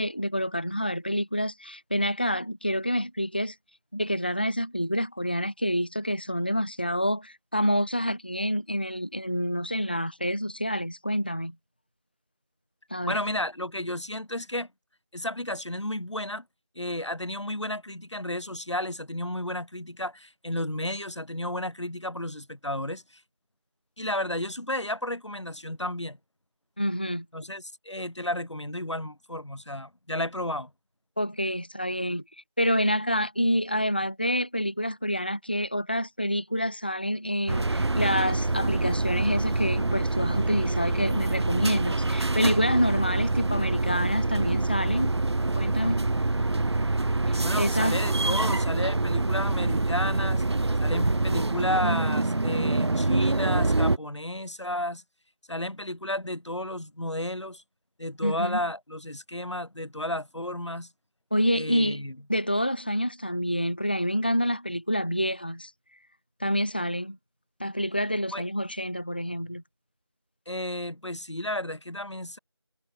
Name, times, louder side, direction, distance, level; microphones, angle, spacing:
voice 1, 0.0-3.6 3.9-11.5 12.9-13.2 26.8-27.3 31.2-32.2 32.6-45.2 45.6-46.1 47.3-48.0 48.3-48.6 58.2-58.6 61.3-62.0 62.3-65.7 66.4-67.2 67.6-69.6, equal, 20° left, 0.9 m, -27 dB
voice 2, 13.1-14.7 15.1-16.4 16.8-23.0 24.0-26.2 27.3-30.7 47.4-50.4 50.8-55.0 55.5-57.6 58.0-60.9 61.5-62.2 68.3-68.4 70.5-72.4, left 1 dB, 85° left, 3.6 m, -32 dB
sound 1, 37.5-54.0, right 2 dB, 70° right, 0.7 m, -25 dB
figure-of-eight pair, 175°, 15 cm